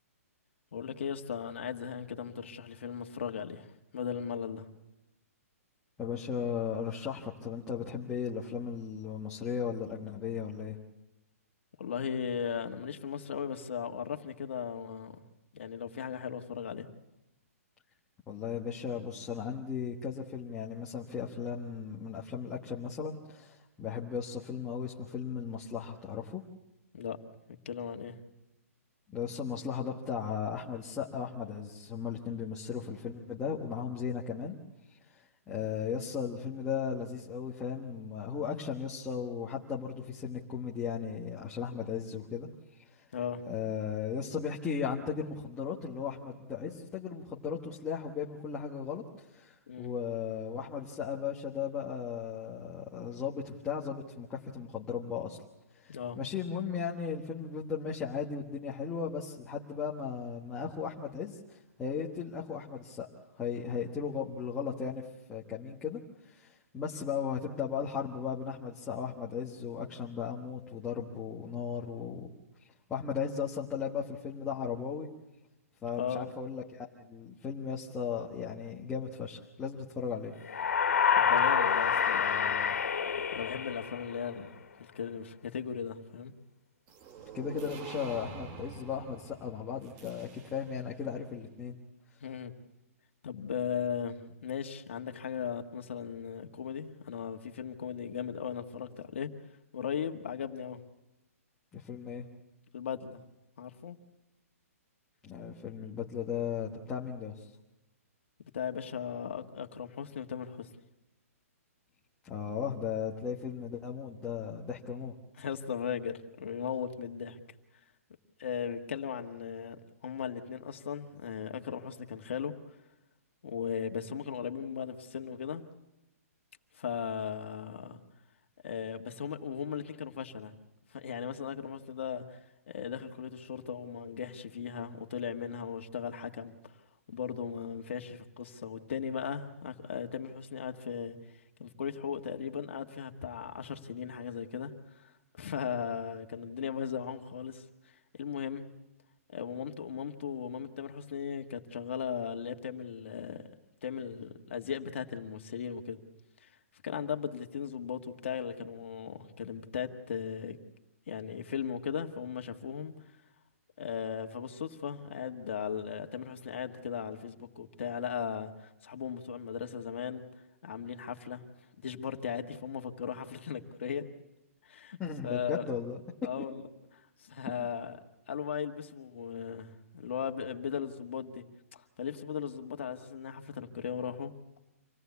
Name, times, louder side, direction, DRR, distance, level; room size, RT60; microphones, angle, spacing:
voice 1, 0.7-3.7 3.9-4.7 11.8-15.1 15.5-16.9 26.9-27.2 27.5-28.2 43.1-43.4 49.7-49.9 55.9-56.2 76.0-76.3 81.2-82.8 83.3-84.5 84.8-86.3 92.2-92.5 93.2-99.3 99.7-100.8 102.7-103.2 103.6-104.0 108.5-110.7 115.4-117.4 118.4-122.5 123.4-125.6 126.8-128.0 128.6-130.5 130.9-132.4 132.7-136.5 137.1-141.2 141.6-145.0 145.4-147.6 148.2-148.7 149.3-153.4 153.8-156.0 156.4-156.5 156.8-160.6 161.1-162.9 163.8-170.2 170.6-171.4 171.8-174.0 174.7-175.0 175.2-175.7 176.2-176.6 177.2-178.0 178.3-181.4 181.7-184.3, left 7 dB, 50° left, 5 dB, 1.7 m, -37 dB
voice 2, 6.0-10.8 18.3-26.4 29.1-34.6 35.1-43.0 43.5-55.4 55.7-63.1 63.4-65.0 65.3-72.3 72.9-75.1 75.8-80.3 87.3-91.8 101.7-102.2 105.2-107.5 112.2-115.1 175.0-176.0, left 7 dB, 10° left, -4 dB, 1.2 m, -36 dB
sound 1, 80.4-84.3, left 7 dB, 75° left, 1.9 m, -27 dB
sound 2, 86.9-90.9, right 6 dB, 15° right, 0.9 m, -46 dB
26.0 x 17.5 x 8.3 m, 0.95 s
hypercardioid pair, 175°, 8 cm